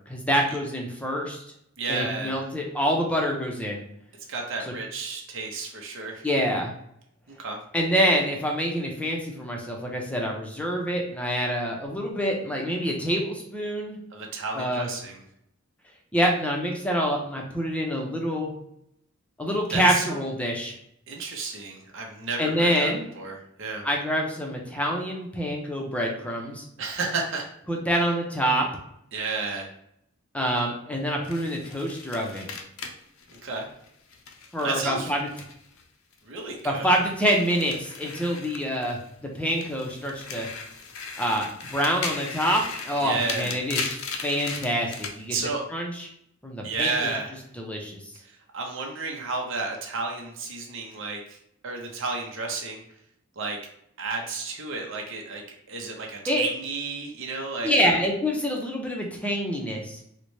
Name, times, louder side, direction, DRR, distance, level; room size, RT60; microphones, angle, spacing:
voice 1, 0.1-1.4 1.9-3.8 6.2-6.7 7.7-14.0 14.6-14.9 16.1-18.5 19.4-20.8 22.4-23.0 23.8-26.6 27.7-28.7 30.3-32.5 34.5-35.3 36.6-40.5 41.2-45.4 45.7-46.1 46.4-46.9 47.6-48.0 56.3-56.4 57.6-60.0, equal, 5° left, 0 dB, 0.6 m, -26 dB
voice 2, 1.8-2.4 4.3-6.2 7.4-7.6 14.1-15.2 19.7-20.2 21.1-22.9 23.2-23.8 26.8-27.5 27.9-28.0 29.1-29.7 33.3-33.7 34.6-35.1 36.3-37.0 43.0-43.6 45.3-45.6 46.6-47.3 48.2-51.4 51.6-52.8 53.4-53.6 54.0-55.4 55.7-57.7, right 4 dB, 65° right, 1 dB, 0.7 m, -32 dB
sound 1, 31.2-35.8 36.1-39.1 39.4-45.2, left 5 dB, 90° left, 0.5 m, -37 dB
3.9 x 2.1 x 3.1 m, 0.73 s
head